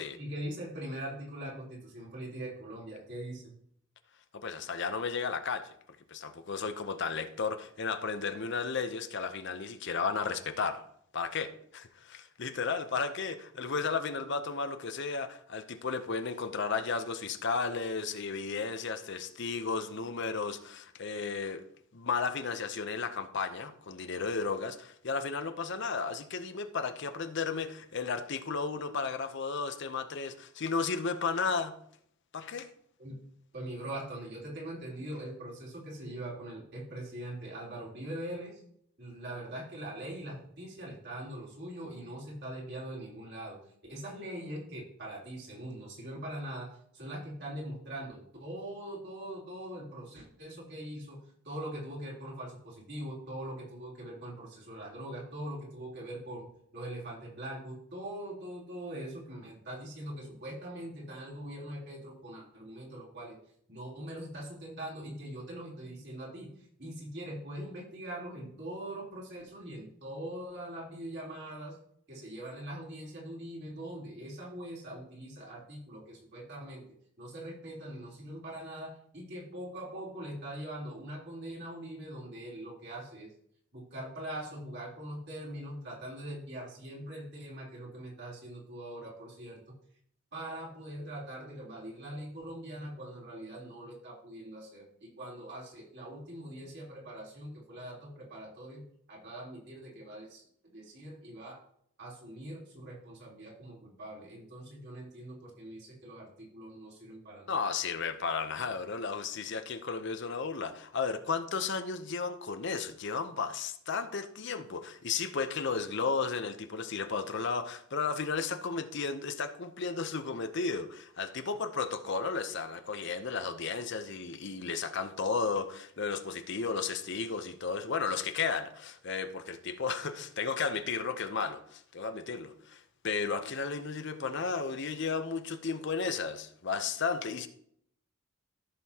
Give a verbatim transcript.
¿Y qué dice el primer artículo de la Constitución Política de Colombia? ¿Qué dice? No, pues hasta allá no me llega a la calle, porque pues tampoco soy como tan lector en aprenderme unas leyes que a la final ni siquiera van a respetar. ¿Para qué? Literal, ¿para qué? El juez a la final va a tomar lo que sea, al tipo le pueden encontrar hallazgos fiscales, evidencias, testigos, números, eh, mala financiación en la campaña con dinero de drogas y a la final no pasa nada. Así que dime, ¿para qué aprenderme el artículo uno, parágrafo dos, tema tres, si no sirve para nada? ¿Para qué? Pues mi bro, hasta donde yo te tengo entendido, el proceso que se lleva con el expresidente Álvaro Uribe Vélez, la verdad es que la ley y la justicia le está dando lo suyo y no se está desviando de ningún lado. Esas leyes que para ti, según, no sirven para nada, son las que están demostrando todo, todo, todo el proceso que hizo, todo lo que tuvo que ver con los falsos positivos, todo lo que tuvo que ver con el proceso de las drogas, todo lo que tuvo que ver con los elefantes blancos, todo, todo, todo eso que me estás diciendo que supuestamente está en el gobierno de Petro con argumentos los cuales no me los está sustentando y que yo te los estoy diciendo a ti. Y si quieres, puedes investigarlos en todos los procesos y en todas las videollamadas que se llevan en las audiencias de Uribe, donde esa jueza utiliza artículos que supuestamente no se respetan y no sirven para nada y que poco a poco le está llevando una condena a Uribe, donde él lo que hace es buscar plazos, jugar con los términos, tratando de desviar siempre el tema, que es lo que me estás haciendo tú ahora, por cierto, para poder tratar de evadir la ley colombiana cuando en realidad no lo está pudiendo hacer. Y cuando hace la última audiencia de preparación, que fue la de datos preparatorios, acaba de admitir de que va a decir y va a asumir su responsabilidad como culpable. Entonces yo no entiendo por qué me dice que los artículos no sirven para nada. No sirven para nada, bro. La justicia aquí en Colombia es una burla. A ver, ¿cuántos años llevan con eso? Llevan bastante tiempo. Y sí, puede que lo desglosen, el tipo les tire para otro lado, pero al final está cometiendo, está cumpliendo su cometido. Al tipo por protocolo lo están acogiendo en las audiencias y, y le sacan todo, lo de los positivos, los testigos y todo eso. Bueno, los que quedan, eh, porque el tipo, tengo que admitirlo que es malo. Tengo que admitirlo. Pero aquí la ley no sirve para nada. Uribe lleva mucho tiempo en esas. Bastante. Y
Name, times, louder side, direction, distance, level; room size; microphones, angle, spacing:
voice 1, 0.0-3.6 33.0-33.2 33.5-38.6 39.0-43.6 43.9-56.5 56.7-63.4 63.7-71.8 72.1-76.8 77.2-83.3 83.7-89.6 90.3-98.8 99.1-100.5 100.7-101.6 102.0-107.6, right 1 dB, 55° right, 3.6 m, -42 dB
voice 2, 4.3-5.7 6.1-10.8 11.1-21.6 21.9-31.7 32.3-32.7 107.5-137.5, left 5 dB, 60° left, 0.7 m, -34 dB
14.5 x 6.7 x 2.9 m
head